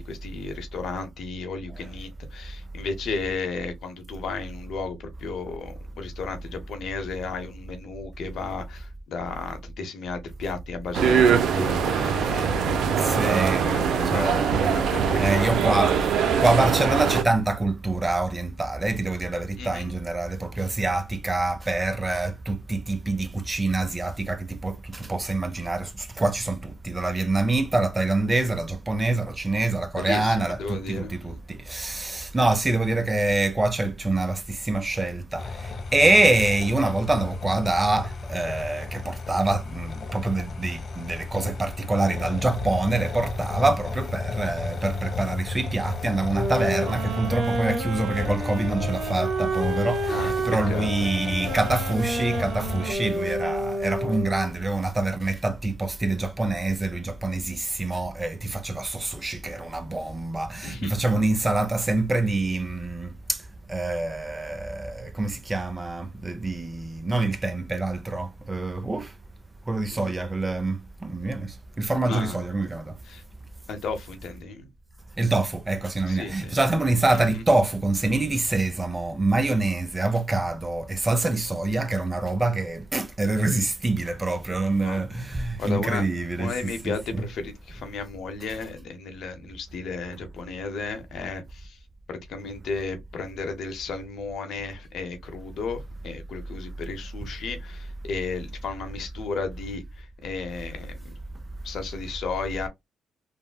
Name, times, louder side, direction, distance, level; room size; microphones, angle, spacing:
voice 1, 0.0-12.6 13.1-15.6 19.6-19.9 30.0-31.4 50.1-51.1 60.6-60.9 69.9-70.2 72.0-72.4 73.0-73.2 73.7-74.7 76.1-76.5 77.1-77.4 84.8-85.0 85.6-86.0 86.4-91.8 92.1-101.2 101.6-102.7, left 4 dB, 65° left, 0.8 m, -34 dB
sound 1, 10.9-17.2, right 7 dB, 70° right, 0.5 m, -22 dB
voice 2, 13.0-13.8 14.1-14.8 15.2-16.1 16.4-63.4 63.7-69.1 69.7-72.9 75.2-87.2, right 2 dB, 20° right, 0.5 m, -26 dB
sound 2, 35.4-52.9, left 3 dB, 45° left, 0.4 m, -33 dB
sound 3, 46.3-54.5, right 1 dB, 50° right, 1.4 m, -30 dB
3.5 x 2.1 x 2.3 m
cardioid pair, 90°, 0 cm